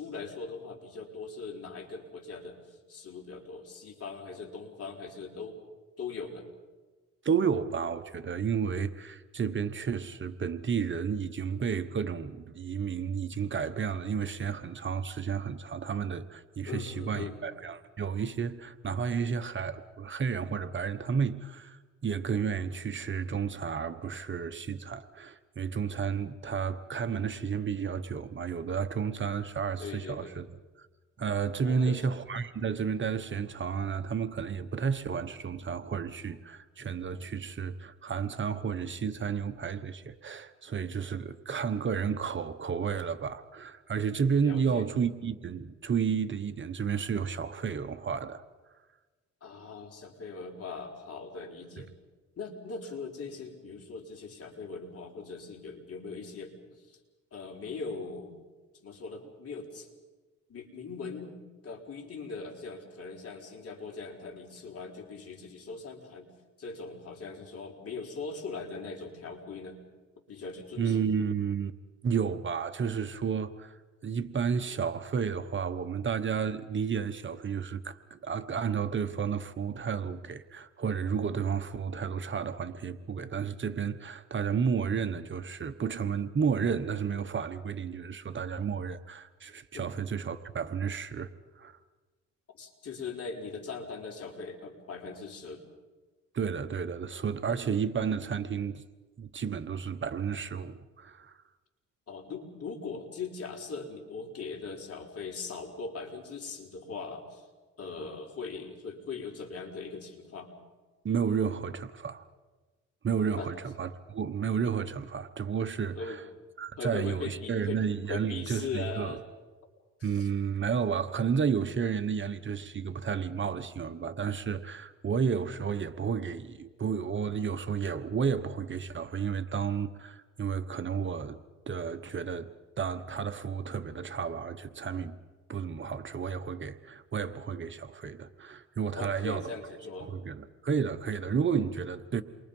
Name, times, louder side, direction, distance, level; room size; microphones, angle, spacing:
voice 1, 0.0-5.6 6.0-6.5 16.7-17.4 29.8-30.4 31.6-32.0 44.4-44.8 49.4-51.9 52.4-57.0 57.3-58.3 58.8-59.9 60.5-61.4 61.6-66.3 66.6-69.8 70.3-71.0 89.7-89.9 92.5-95.6 102.1-107.5 107.8-110.5 113.3-113.5 115.9-116.2 116.8-117.8 118.1-119.2 120.0-120.3 139.0-140.1, left 4 dB, 50° left, 4.6 m, -40 dB
voice 2, 7.2-30.5 30.8-30.9 31.2-48.4 70.8-71.7 72.0-73.8 74.0-91.7 96.3-98.8 99.2-101.4 111.0-112.2 113.0-116.2 116.6-119.2 120.0-131.4 131.7-135.1 135.5-139.5 140.0-142.2, right 6 dB, 40° right, 1.1 m, -32 dB
29.0 x 23.0 x 5.5 m
cardioid pair, 90°, 30 cm